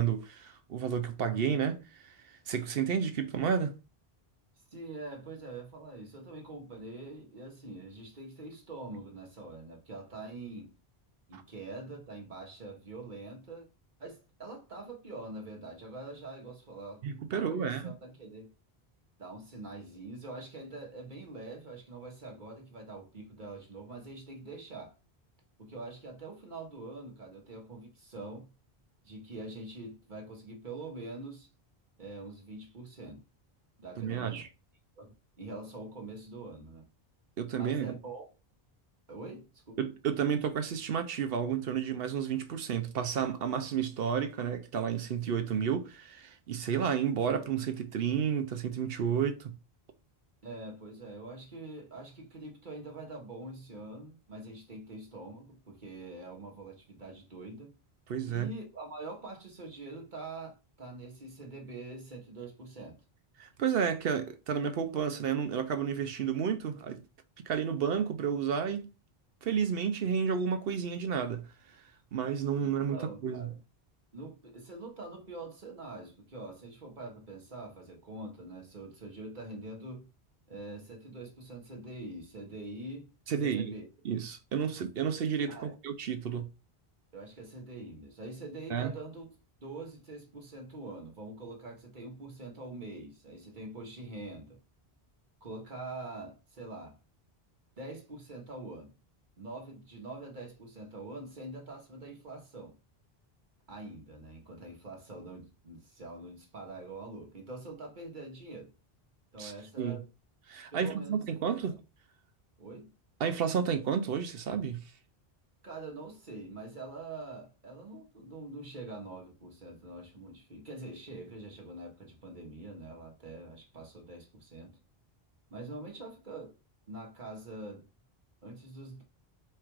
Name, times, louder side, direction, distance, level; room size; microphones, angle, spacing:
voice 1, 0.0-2.1 2.5-3.7 17.0-17.9 34.0-34.5 37.4-37.9 39.8-49.5 58.1-58.5 63.4-67.0 67.5-68.9 69.4-71.5 72.1-73.5 83.3-83.7 84.0-86.5 88.7-88.9 109.4-110.0 110.5-111.8 113.2-114.8, right 7 dB, 70° right, 0.8 m, -31 dB
voice 2, 4.7-10.7 11.3-13.7 14.0-17.0 17.3-18.5 19.2-24.9 25.6-28.5 29.0-31.5 32.0-33.2 33.8-34.5 35.0-36.9 37.5-38.2 39.1-39.8 50.4-57.8 58.2-63.0 72.6-73.6 74.1-80.1 80.5-83.1 83.4-83.9 85.5-85.8 87.1-89.3 89.6-94.6 95.4-97.0 97.8-98.9 99.4-102.7 103.7-108.7 109.3-110.0 110.7-111.7 112.6-112.9 115.6-124.8 125.5-126.5 126.9-127.8 128.4-129.0, right 2 dB, 50° right, 1.3 m, -44 dB
4.4 x 2.4 x 4.6 m
omnidirectional pair, 1.0 m